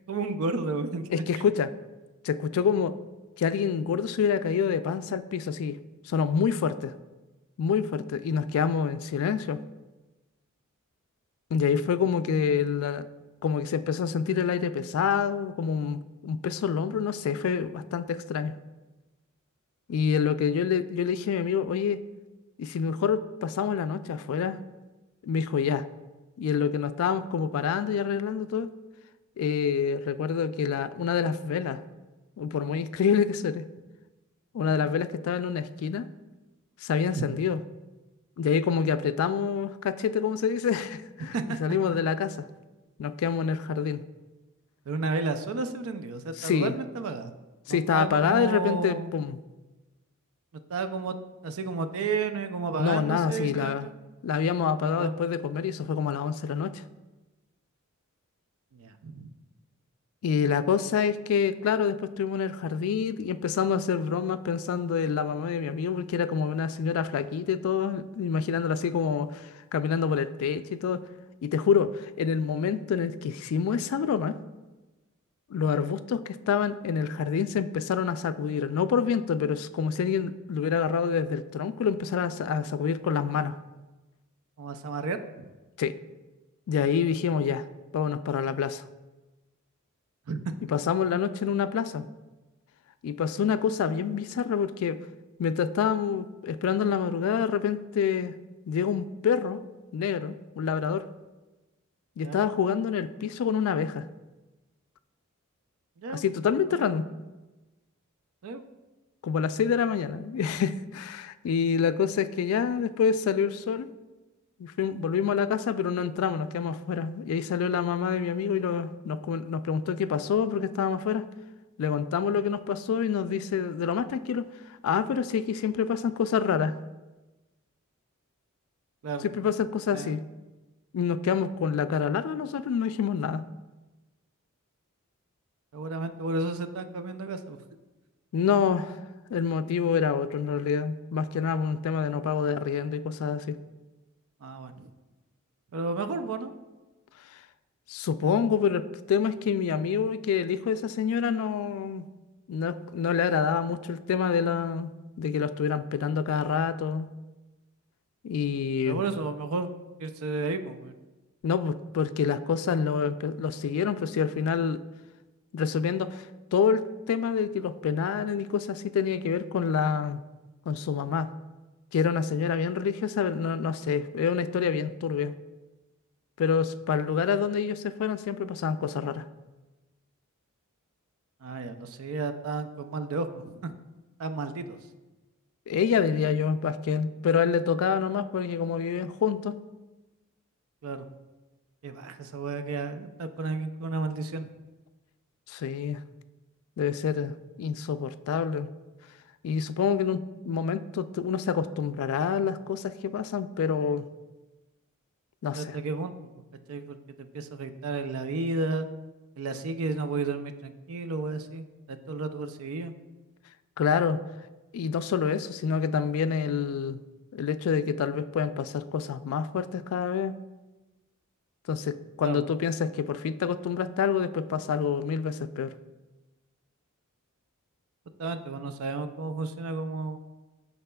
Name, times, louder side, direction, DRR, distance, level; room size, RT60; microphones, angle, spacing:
voice 1, 0.1-1.2 37.1-37.4 41.3-41.8 44.9-47.3 47.7-49.1 50.7-51.2 51.4-53.9 54.9-55.1 58.7-59.3 84.6-85.5 90.3-90.6 102.2-102.4 106.0-106.2 106.7-106.9 108.4-108.6 129.0-129.2 129.9-130.1 135.7-137.7 144.4-144.9 145.7-146.5 158.8-159.7 160.0-160.9 181.4-183.7 184.2-184.8 190.8-191.1 191.8-194.5 205.5-206.1 206.7-208.9 209.4-212.9 222.2-222.4 228.2-230.2, right 3 dB, 80° right, 10 dB, 0.5 m, -32 dB
voice 2, 1.1-1.7 2.2-2.9 3.4-5.8 6.1-6.9 7.6-9.6 11.5-13.1 13.4-18.6 19.9-22.0 22.6-24.6 25.2-25.8 26.4-28.7 29.4-31.8 32.4-33.6 34.5-36.1 36.8-37.6 38.4-41.3 41.6-42.5 43.0-44.0 46.4-46.7 47.7-49.4 52.8-53.9 54.2-56.8 60.2-71.0 71.4-74.4 75.5-83.6 85.8-85.9 86.7-87.6 87.9-88.8 90.7-92.1 93.0-95.0 95.4-98.3 98.7-99.6 99.9-101.0 102.2-104.1 106.1-107.1 109.2-113.9 114.6-121.3 121.8-124.5 124.8-126.7 129.2-130.2 130.9-133.5 138.3-139.0 139.3-143.6 147.9-152.0 152.5-154.9 155.2-157.1 158.2-159.0 161.4-164.8 165.5-166.3 166.5-170.2 170.7-171.3 171.9-175.3 176.4-179.3 185.7-189.6 195.5-196.0 196.8-198.7 199.4-204.1 205.4-205.8 213.8-214.2 214.7-217.0 217.3-220.3 221.7-225.7, left 7 dB, 75° left, 14 dB, 0.3 m, -27 dB
12.0 x 4.1 x 2.3 m, 1.1 s
head